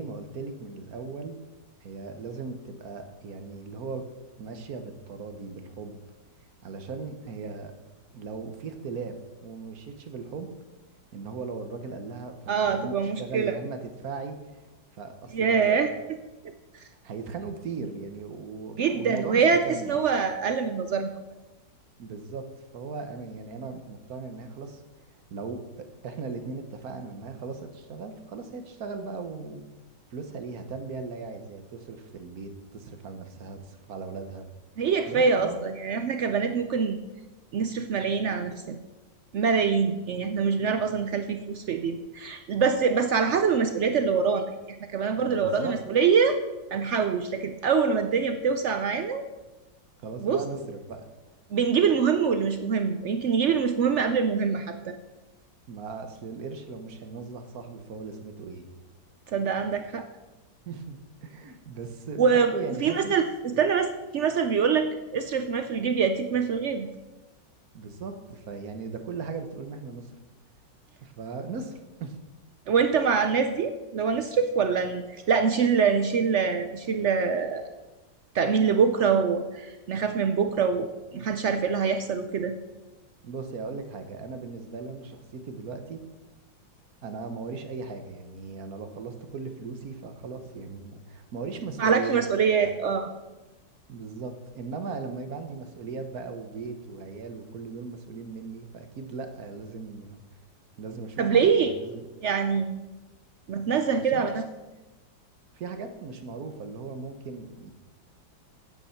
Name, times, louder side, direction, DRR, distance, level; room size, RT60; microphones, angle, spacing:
voice 1, 0.0-1.4 1.8-4.0 4.4-5.9 6.6-7.7 8.1-9.2 9.4-10.5 11.1-14.3 15.0-15.8 17.0-20.0 22.0-22.4 22.7-24.8 25.3-29.6 30.1-34.5 35.1-35.6 45.2-45.8 50.0-51.1 55.7-58.6 60.7-63.2 63.5-63.7 67.7-70.1 71.0-72.2 83.2-86.0 87.0-92.7 93.9-100.2 100.8-102.1 103.9-104.3 105.5-107.7, right 4 dB, 55° right, 7 dB, 1.4 m, -38 dB
voice 2, 12.5-13.5 15.3-15.9 18.8-21.1 34.8-37.0 37.5-38.8 39.3-46.4 46.7-49.2 50.2-50.4 51.5-54.9 59.3-60.0 62.2-62.5 62.8-66.9 72.7-77.7 78.3-82.5 91.8-93.1 101.2-101.7 102.2-102.8 103.5-104.4, right 6 dB, 85° right, 8 dB, 0.6 m, -24 dB
9.7 x 9.1 x 5.7 m, 1.1 s
omnidirectional pair, 2.0 m